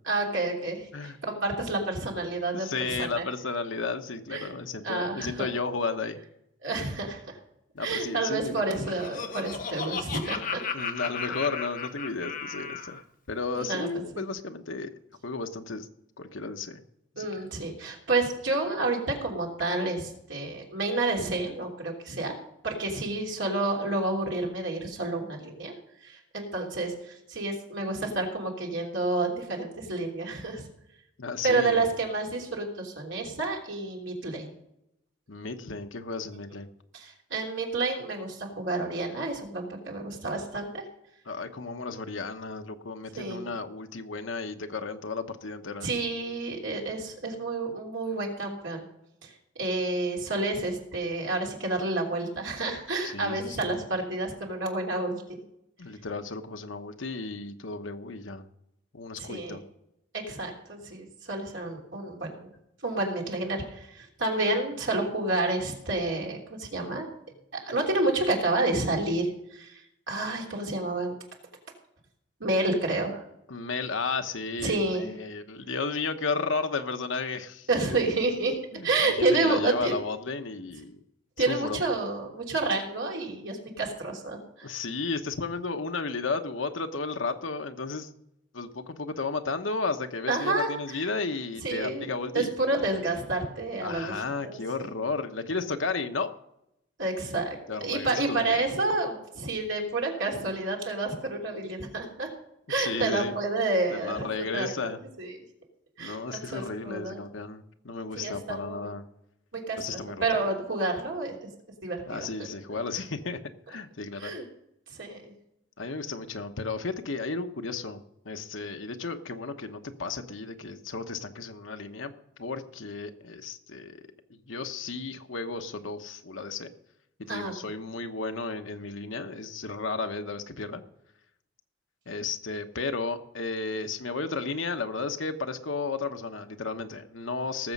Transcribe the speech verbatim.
Ah, ok, ok. Compartes la personalidad de un Sí, la personaje. personalidad, sí, claro, me siento, me siento Ah, yo jugando ahí. No, pero sí, tal vez por sí, eso, por eso te gusta. mm, a lo mejor, no, no tengo idea, de ser honesto. Pero sí, Ah, pues, pues básicamente juego bastantes cualquiera de ese. Así que, mm, sí. Pues yo ahorita como tal, este, main A D C, no creo que sea, porque sí suelo luego aburrirme de ir solo una línea. Entonces, sí es, me gusta estar como que yendo a diferentes líneas. ah, Pero de sí, las que más disfruto son esa y mid lane. mid lane, ¿qué juegas en mid lane? En mid lane me gusta jugar Oriana, es un campeón que me gusta bastante. Ay, como amo las Orianas, loco, meten una Sí, ulti buena y te carrean toda la partida entera. sí, e- es, es muy, muy buen campeón. Eh, sueles, este, ahora sí que darle la vuelta a Sí, sí, veces a las sí. partidas con una buena ulti. Literal, solo coges una ulti y tu W y ya. Un escudito. Sí, exacto, sí, suele ser un, un buen, un buen mid laner. También suelo jugar este, ¿cómo se llama? No tiene mucho que acaba de salir. Ay, ¿cómo se llamaba? Mel, creo. Mel, ah, sí, Sí, Mel. Dios mío, qué horror de personaje. sí. Yo sé Tiene, que la lleva a la ti- bot lane y tiene sufro. mucho, mucho rango y es muy castroso. Sí, estás spameando una habilidad u otra todo el rato, entonces, pues poco a poco te va matando hasta que ves que ya no Ajá, tienes vida y te sí, aplica ulti es y puro bye. desgastarte a lo Ajá, qué lejitos. horror. La quieres tocar y no, te Exacto. Y, pa- y para resuelve. eso, si de pura casualidad le das con una habilidad, Sí, te la sí, te puede la resetear, regresa. sí, No, es con que es su horrible ese escudo. campeón. No me Sí, gusta está para muy, nada. muy Así está castroso, muy roto. pero jugarlo es, es Ah, divertido. sí, sí, jugarlo así. Sí, claro. Sí. A mí me gusta mucho, pero fíjate que hay algo curioso, este, y de hecho, qué bueno que no te pase a ti de que solo te estanques en una línea, porque, este, yo sí juego solo full A D C, y te Ah, digo, ok. soy muy bueno en, en mi línea, es rara vez la vez que pierda, este, pero eh, si me voy a otra línea, la verdad es que parezco otra persona, literalmente, no sé.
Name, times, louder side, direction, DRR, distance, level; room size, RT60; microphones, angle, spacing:
voice 1, 0.0-3.2 4.3-4.5 4.8-5.3 6.6-7.2 7.8-10.6 13.5-13.9 17.2-22.3 22.6-25.7 26.0-30.6 31.4-34.5 36.9-40.8 43.1-43.5 45.8-48.9 49.2-49.3 49.6-55.4 59.2-59.6 60.1-62.5 62.8-67.1 67.5-69.8 70.1-71.1 72.4-73.2 74.6-75.1 77.7-78.6 78.8-79.9 81.4-84.7 90.3-90.7 91.6-92.1 92.3-94.1 94.4-94.9 97.0-102.3 102.7-104.3 104.5-104.7 105.2-105.4 106.0-107.2 108.1-108.9 109.5-111.5 111.8-112.3 112.7-112.8 114.2-114.4 114.9-115.3 127.3-127.5, right 2 dB, 75° right, -1 dB, 3.2 m, -29 dB
voice 2, 2.5-6.2 7.7-8.7 10.7-13.0 13.3-14.9 15.2-15.9 16.2-16.8 17.1-17.4 31.2-31.9 35.3-36.7 41.3-45.9 53.1-53.8 55.8-58.4 58.9-59.6 73.5-78.0 78.7-81.0 81.5-81.8 84.6-88.1 88.5-92.5 93.8-96.3 97.7-98.6 102.8-103.3 103.9-105.0 106.0-109.0 109.8-110.4 112.1-113.4 113.7-114.3 115.8-122.1 122.4-124.0 124.3-126.7 127.3-130.8 132.1-137.7, left 4 dB, 80° left, 7 dB, 1.1 m, -33 dB
Laughter, 8.5-13.0, left 6 dB, 45° left, 0.9 m, -35 dB
18.5 x 7.4 x 5.4 m, 0.82 s
head